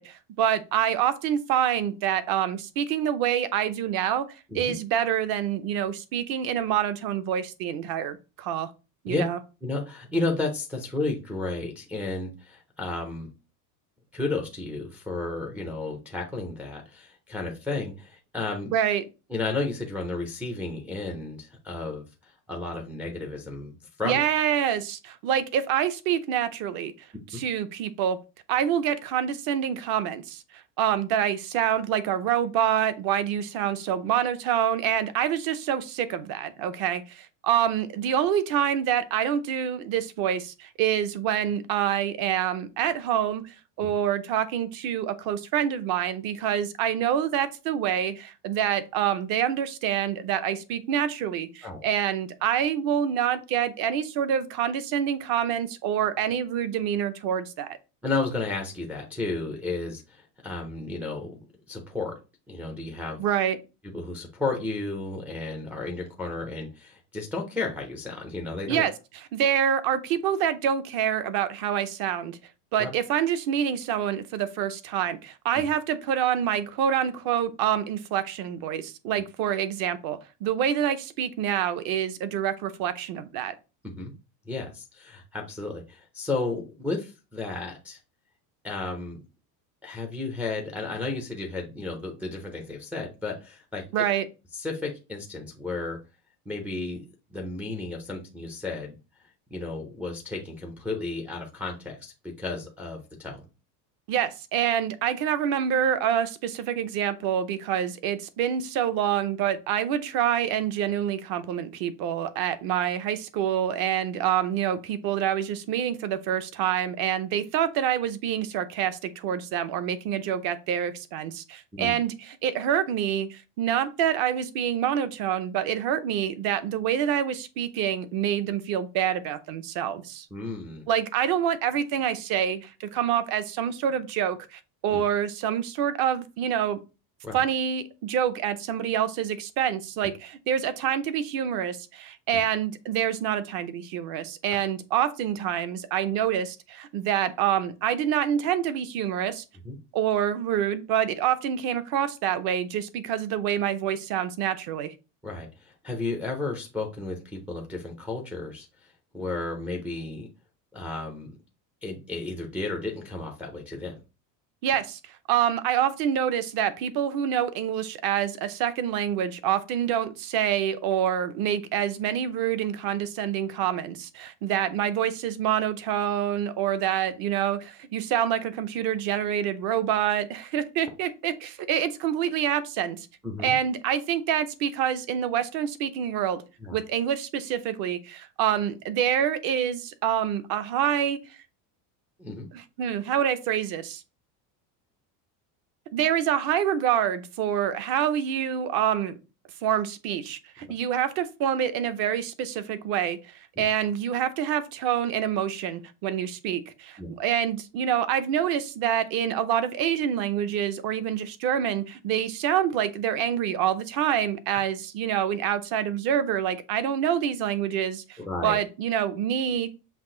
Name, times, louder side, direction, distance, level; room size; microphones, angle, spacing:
voice 1, 0.0-4.3 4.5-8.7 9.0-9.4 18.7-19.0 24.0-26.9 27.3-28.2 28.5-30.4 30.8-57.8 63.2-63.6 68.7-68.9 69.3-72.4 72.7-83.5 93.9-94.3 104.1-130.3 130.9-136.8 137.3-149.4 149.9-154.9 164.6-183.1 183.4-186.4 186.7-191.2 192.5-194.0 195.9-199.1 199.6-203.2 203.6-219.7, right 9 dB, 50° right, 0.6 m, -26 dB
voice 2, 9.6-13.3 14.1-18.7 19.3-24.2 27.3-27.4 51.6-51.9 58.0-61.4 61.7-62.1 62.5-63.2 63.9-68.8 72.8-72.9 75.6-75.7 83.8-84.1 84.5-88.0 88.6-89.2 89.8-93.8 94.5-96.0 96.5-98.9 99.5-103.4 121.7-121.9 130.3-130.9 134.9-135.0 137.2-137.4 149.6-149.8 155.2-158.7 159.1-160.3 160.7-161.3 161.8-164.0 183.2-183.6 186.6-186.8 192.2-192.5 203.6-203.7 207.0-207.1 218.2-218.6, left 3 dB, 5° right, 0.3 m, -33 dB
5.8 x 2.4 x 3.7 m
cardioid pair, 145°, 49 cm